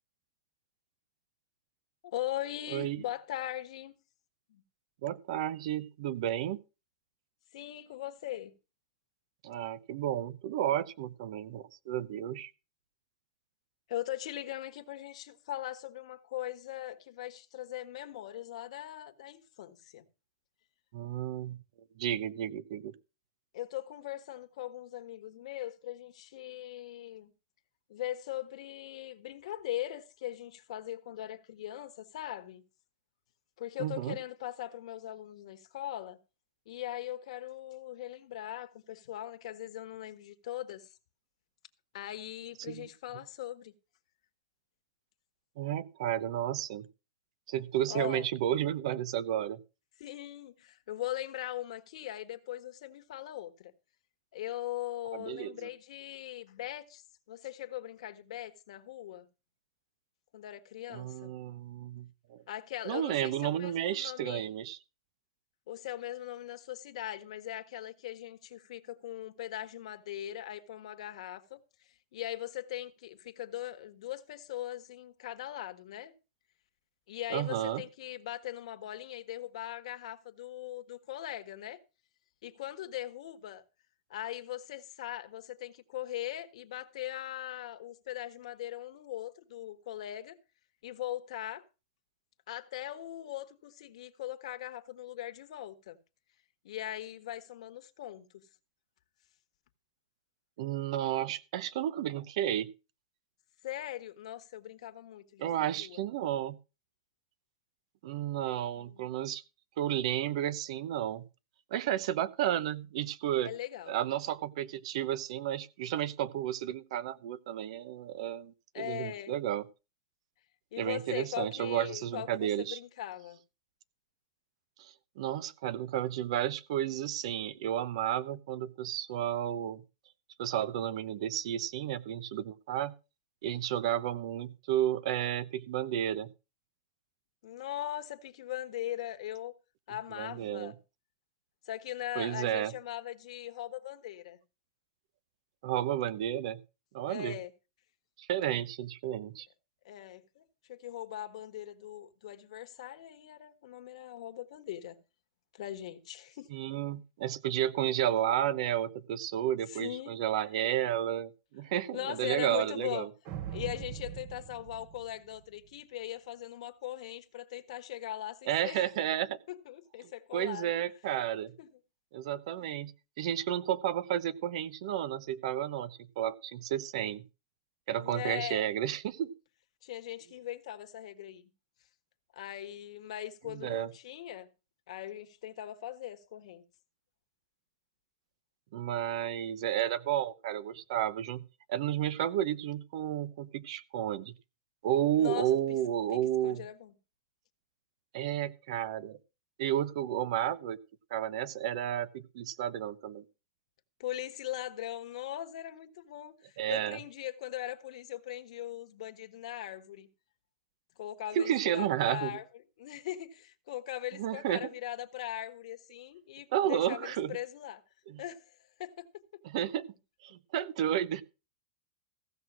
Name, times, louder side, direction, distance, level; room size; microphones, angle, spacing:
voice 1, 2.0-3.9 4.5-4.6 7.5-8.5 13.9-20.0 23.5-27.3 27.9-32.6 33.6-36.2 36.6-40.9 41.9-43.7 47.9-48.3 50.0-53.7 54.3-57.0 57.3-59.3 60.3-61.3 62.5-64.5 65.7-71.6 72.1-76.1 77.1-81.8 82.4-83.6 84.1-90.4 90.8-91.6 92.5-96.0 96.6-98.2 103.6-106.0 108.8-109.1 113.4-113.9 118.7-119.3 120.7-123.4 137.4-139.5 139.9-140.8 141.6-144.4 147.1-147.5 149.8-155.0 155.5-156.5 159.7-160.1 161.9-163.1 163.5-168.9 169.5-170.7 171.6-171.7 178.0-178.7 179.8-181.5 182.3-184.5 184.9-186.6 195.2-195.5 196.1-196.9 204.0-210.1 211.0-212.4 212.8-217.8 218.2-219.1, left 13 dB, 70° left, 1.5 m, -40 dB
voice 2, 2.7-3.0 5.0-6.6 9.4-12.5 20.9-21.6 22.0-22.9 33.8-34.2 42.6-42.9 45.6-46.9 47.5-49.6 55.1-55.7 60.9-62.4 62.8-64.8 77.3-77.8 100.6-102.7 105.4-106.6 108.0-109.4 109.8-111.3 111.7-113.5 113.9-119.6 120.8-122.8 124.8-129.8 130.4-132.9 133.4-136.3 140.1-140.7 142.2-142.7 145.6-146.6 146.9-147.4 148.2-149.5 156.5-163.1 168.5-169.4 170.3-171.6 172.1-177.2 177.9-179.3 183.5-183.9 188.7-194.3 194.8-196.6 198.1-199.2 199.6-200.8 201.1-203.2 206.6-207.0 211.3-212.4 214.1-214.7 216.5-217.4 218.1-218.2 219.4-219.9 220.2-221.2, right 11 dB, 65° right, 0.9 m, -32 dB
sound 1, 163.3-165.7, right 10 dB, 45° right, 1.2 m, -42 dB
15.5 x 6.2 x 6.1 m
hypercardioid pair, 140°, 4 cm